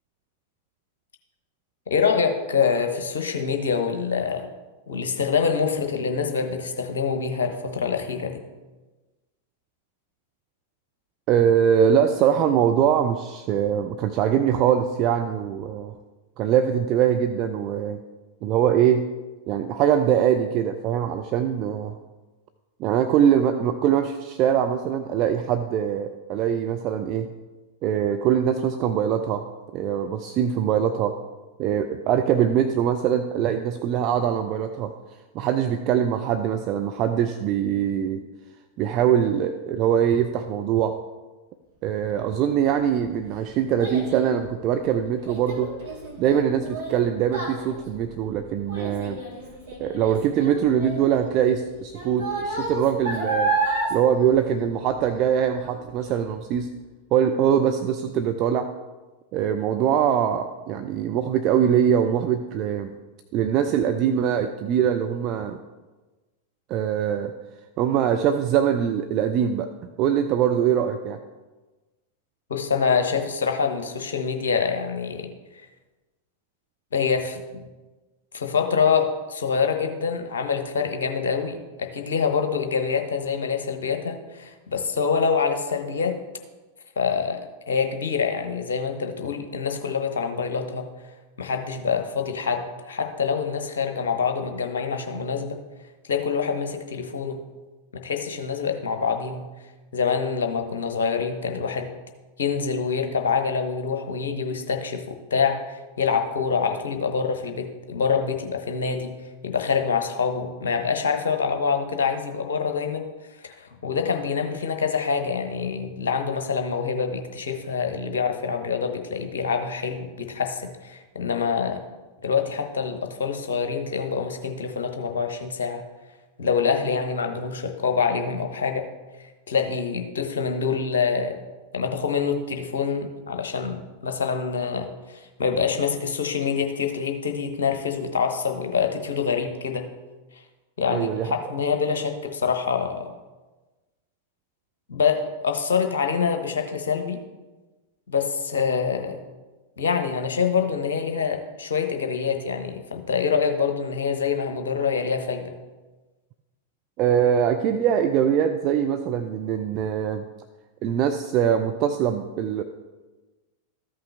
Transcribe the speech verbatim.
ايه رأيك آه، في السوشيال ميديا وال... والاستخدام المفرط اللي الناس بقت بتستخدمه بيها الفترة الأخيرة دي؟ أه لا، الصراحة الموضوع مش ما كانش عاجبني خالص يعني، وكان لافت انتباهي جدا، واللي هو ايه، يعني حاجة مضايقاني كده، فاهم؟ علشان آه، يعني انا كل ما كل ما امشي في الشارع مثلا الاقي حد، الاقي مثلا ايه، آه، كل الناس ماسكة موبايلاتها، آه، باصين في موبايلاتها. آه، اركب المترو مثلا الاقي الناس كلها قاعدة على موبايلاتها، محدش بيتكلم مع حد، مثلا محدش بي بيحاول اللي هو ايه يفتح موضوع. آه، اظن يعني من عشرين تلاتين سنه لما كنت بركب المترو برضو دايما الناس بتتكلم، دايما في صوت في المترو. لكن آه، لو ركبت المترو اليومين دول هتلاقي س- سكوت، صوت الراجل آه، اللي هو بيقول لك ان المحطه الجايه هي محطه مثلا رمسيس، هو هو بس ده الصوت اللي طالع. آه، موضوع يعني محبط قوي ليا، ومحبط ل- للناس القديمه الكبيره اللي هم آه، هم شافوا الزمن ال- القديم بقى. قول لي انت برضو ايه رايك يعني. بص، أنا شايف الصراحة السوشيال ميديا يعني هي في في فترة صغيرة جدا عملت فرق جامد قوي. أكيد ليها برضو إيجابياتها زي ما ليها سلبياتها، بس هو لو على السلبيات فهي كبيرة. يعني زي ما أنت بتقول، الناس كلها بقت على موبايلاتها، محدش بقى فاضي لحد. حتى لو الناس خارجة مع بعض ومتجمعين عشان مناسبة، تلاقي كل واحد ماسك تليفونه، ما تحسش الناس بقت مع بعضيها. زمان لما كنا صغيرين كان الواحد ينزل ويركب عجلة ويروح ويجي ويستكشف وبتاع، يلعب كورة على طول، يبقى بره في البيت، بره البيت يبقى في النادي، يبقى خارج مع أصحابه، ما يبقاش عارف يقعد على بعضه كده، عايز يبقى بره دايما. وده كان بينمي فينا كذا حاجة. يعني اللي عنده مثلا موهبة بيكتشفها، اللي بيعرف يلعب رياضة بتلاقيه بيلعبها حلو بيتحسن. إنما دلوقتي حتى الأطفال الصغيرين تلاقيهم بقوا ماسكين تليفوناتهم اربعة وعشرين ساعة. لو الأهل يعني ما عندهمش رقابة عليهم أو حاجة، تلاقي طفل من دول آه، لما تاخد منه التليفون علشان مثلا آه، ما يبقاش ماسك السوشيال ميديا كتير، تلاقيه يبتدي يتنرفز ويتعصب ويبقى اتيتيوده غريب كده. يعني ايوه دي حاسس ان هي بلا شك بصراحة ب- أثرت علينا بشكل سلبي. بس آه، يعني أنا شايف برضو إن هي ليها شوية إيجابيات. يعني فأنت إيه رأيك برضو إن هي زي ما هي مضرة هي ليها فايدة؟ آه، أكيد ليها إيجابيات، زي مثلا إن إن الناس متصلة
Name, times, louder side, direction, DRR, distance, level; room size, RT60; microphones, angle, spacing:
voice 1, 1.9-4.5 4.9-8.4 72.5-75.3 76.9-77.7 78.3-86.2 87.0-87.4 87.7-90.9 91.4-95.6 96.0-97.4 97.9-99.4 99.9-101.9 102.4-109.1 109.4-113.0 113.4-121.8 122.2-125.8 126.4-128.9 129.5-131.4 131.7-139.9 140.8-143.1 144.9-147.2 148.1-149.2 149.8-155.5, left 6 dB, 65° left, 5 dB, 1.0 m, -25 dB
voice 2, 11.3-15.9 16.4-18.0 18.4-19.1 19.5-22.0 22.8-27.3 27.8-29.5 29.7-31.2 31.6-34.9 35.3-38.2 38.8-41.0 41.8-45.7 46.2-49.2 49.8-53.5 53.9-56.7 57.1-58.7 59.3-62.9 63.3-65.6 66.7-67.3 67.8-69.7 70.0-71.2 140.9-141.3 157.0-160.3 160.8-162.6, right 9 dB, 40° right, 8 dB, 0.5 m, -22 dB
Child speech kid speaking, 42.6-55.3 55.6-56.0 56.5-56.6, right 3 dB, 70° right, 2.9 m, -31 dB
14.0 x 5.6 x 3.4 m, 1.2 s
figure-of-eight pair, 90°, 0 cm